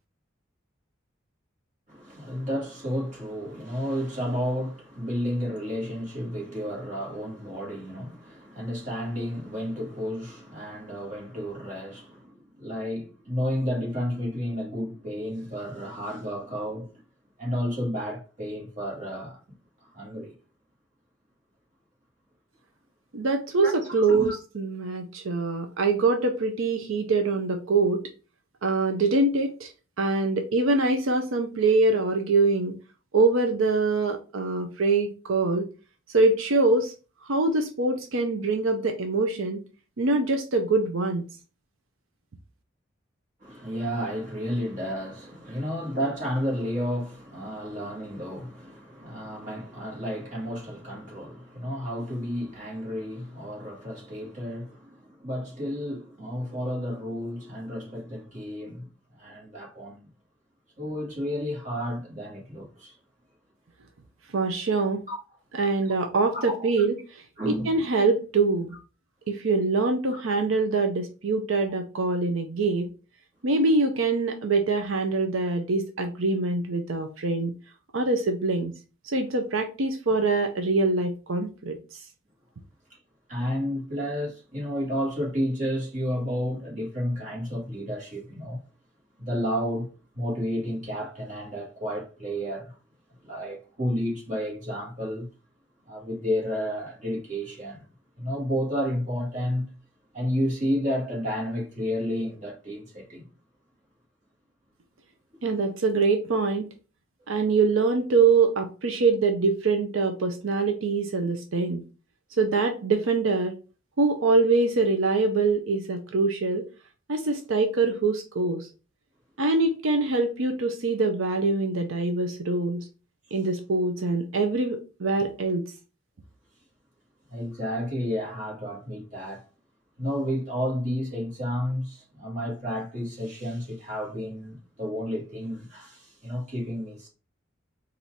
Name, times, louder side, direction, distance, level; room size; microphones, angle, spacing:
voice 1, 1.9-16.9 17.4-19.4 19.9-20.3 23.6-24.4 43.4-60.1 60.8-63.0 65.1-65.2 66.3-66.7 67.4-67.8 83.3-88.6 89.2-92.8 93.2-95.3 95.9-97.9 98.2-99.6 100.1-103.3 127.3-129.5 130.0-137.1, equal, 40° right, 1.7 m, -31 dB
voice 2, 23.1-28.0 28.6-29.7 30.0-32.7 33.1-35.7 36.1-36.9 37.2-39.6 40.0-41.2 64.3-65.0 65.5-68.7 69.3-72.9 73.4-77.5 77.9-78.7 79.1-81.8 105.4-106.7 107.3-111.8 112.4-113.5 114.0-116.6 117.1-118.7 119.4-122.9 123.3-125.6, right 3 dB, 90° right, 0.6 m, -24 dB
4.1 x 2.7 x 4.5 m
head